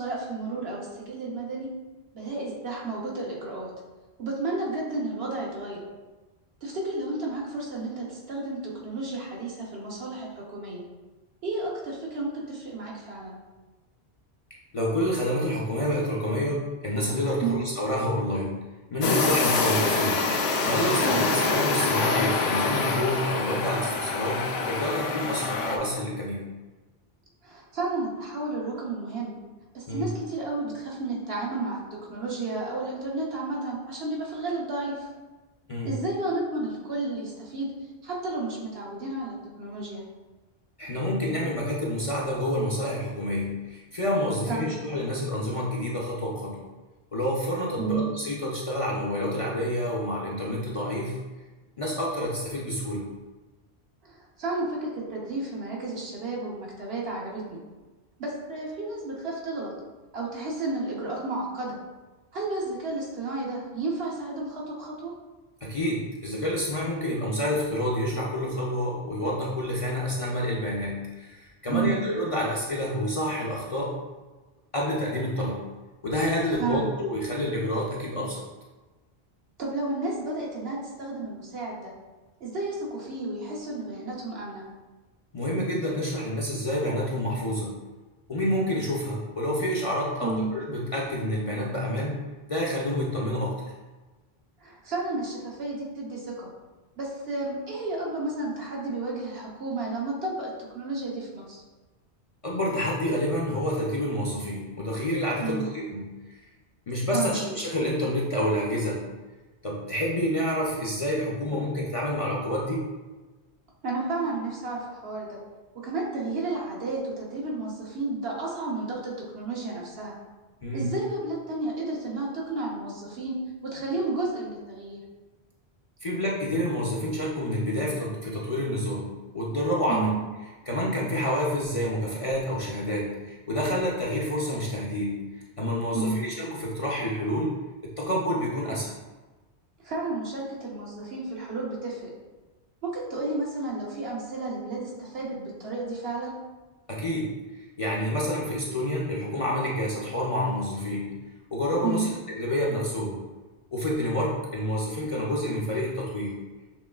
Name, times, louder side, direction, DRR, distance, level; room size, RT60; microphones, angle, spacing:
voice 1, 0.0-1.7 2.1-3.7 4.2-5.8 6.6-10.8 11.4-13.4 17.4-17.6 21.0-21.3 27.4-29.3 29.7-35.1 35.8-37.7 38.0-40.0 44.5-44.8 47.8-48.0 54.0-57.6 58.2-59.7 60.1-61.7 62.3-65.1 71.7-72.0 76.6-76.9 79.6-81.9 82.4-84.6 90.2-90.5 94.6-96.5 97.0-101.6 105.4-105.6 107.1-107.4 113.8-115.4 115.7-120.1 120.7-123.4 123.6-125.0 129.9-130.2 135.9-136.1 139.8-142.1 142.8-146.3 151.8-152.1, right 3 dB, 70° right, -3 dB, 1.2 m, -32 dB
voice 2, 14.7-18.6 18.9-26.4 29.9-30.1 35.7-35.9 40.8-46.6 47.1-51.1 51.8-53.0 65.6-73.9 74.7-75.6 76.0-78.4 85.3-87.8 88.3-92.2 92.5-93.5 102.4-106.1 106.9-109.0 109.6-112.8 120.6-120.9 126.0-130.1 130.7-135.2 135.6-137.5 138.0-138.9 146.9-147.3 147.8-151.1 151.5-153.2 153.7-156.3, equal, 40° left, -5 dB, 0.5 m, -28 dB
sound 1, 19.0-25.8, left 4 dB, 75° left, 0.8 m, -26 dB
6.2 x 3.1 x 2.3 m, 1.2 s
omnidirectional pair, 1.1 m